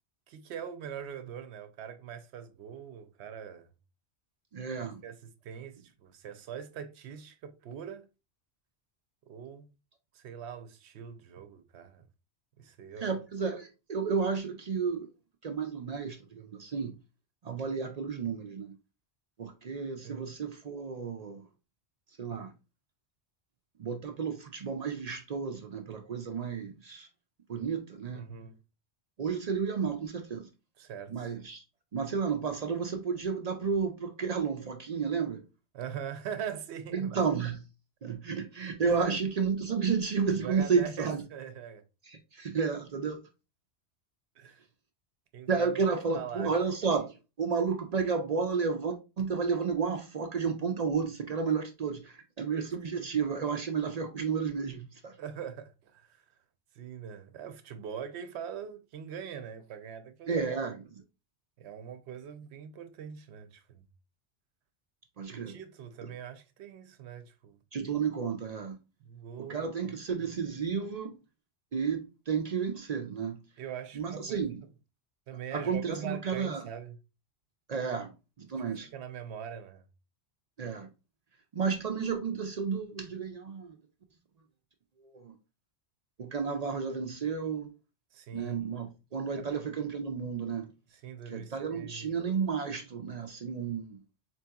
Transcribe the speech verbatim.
que que é o melhor jogador, né? O cara que mais faz gol, o cara mais É, tem assistência, tipo, se é só estatística pura ou, sei lá, o estilo de jogo do cara. Isso aí é, eu... pois é, eu, eu acho que, o- que é mais honesto, digamos assim, avaliar pelos números, né? Porque se Hum, você for, sei lá, botar pelo futebol mais vistoso, né, pela coisa mais bonita, né? uhum, Hoje seria o Yamal, com certeza. certo. Mas, mas sei lá, no passado você podia dar pro, pro Kerlon Foquinha, lembra? Aham, sim, Então, vai. eu acho que é muito subjetivo esse Joga conceito, dez. sabe? É, entendeu? Quem E aí o fala cara pode fala, porra, falar. olha só, o maluco pega a bola, levanta e vai levando igual uma foca de um ponto ao outro. Esse cara é o melhor de todos. É meio subjetivo. Eu acho melhor ficar com os números mesmo, sabe? Sim, né? É, futebol é quem fala, quem ganha, né? Pra ganhar tem que fazer É, gol. É uma coisa bem importante, né? Tipo, pode e crer. título também eu acho que tem isso, né? Tipo, Título me conta, é. O cara tem que gol. ser decisivo e tem que vencer, né? Eu acho Mas uma coisa assim, também é jogos acontece do marcantes, cara. sabe? É, Tipo, exatamente. fica na memória, né? É. Mas também já aconteceu do, de ganhar uma defensora, né? Tipo, o Cannavaro já venceu, né? Sim, Uma- Quando a é, Itália foi campeã do mundo, né? sim, Que a Itália não dois mil e seis. tinha nem mastro, né? Assim, um.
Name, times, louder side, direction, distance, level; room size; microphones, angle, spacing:
voice 1, 0.3-3.7 5.0-8.1 9.3-9.7 10.1-12.0 12.6-13.1 20.0-20.3 28.1-28.5 30.8-31.3 35.7-37.2 39.1-39.2 40.3-41.8 44.4-44.6 45.3-46.5 53.0-53.1 55.2-56.2 56.7-60.5 61.6-63.9 65.3-67.6 69.0-70.3 73.6-74.4 75.3-77.0 78.8-79.8 88.1-88.6 89.3-89.5 91.0-92.2, right 8 dB, 75° right, 0.9 m, -42 dB
voice 2, 4.5-5.0 13.0-15.1 15.4-17.0 17.4-18.8 19.4-21.4 22.2-22.5 23.8-27.1 27.5-28.3 29.2-30.5 31.1-31.6 31.9-35.4 36.9-37.6 38.0-41.2 42.0-43.2 45.5-55.2 60.3-61.0 65.2-65.6 67.7-68.8 69.4-71.2 71.7-73.4 73.9-74.6 75.5-76.6 77.7-78.9 80.6-80.9 81.5-83.8 85.0-85.3 86.2-87.7 88.3-90.7 91.3-94.0, right 5 dB, 55° right, 0.5 m, -32 dB
4.5 x 2.8 x 2.2 m
omnidirectional pair, 1.2 m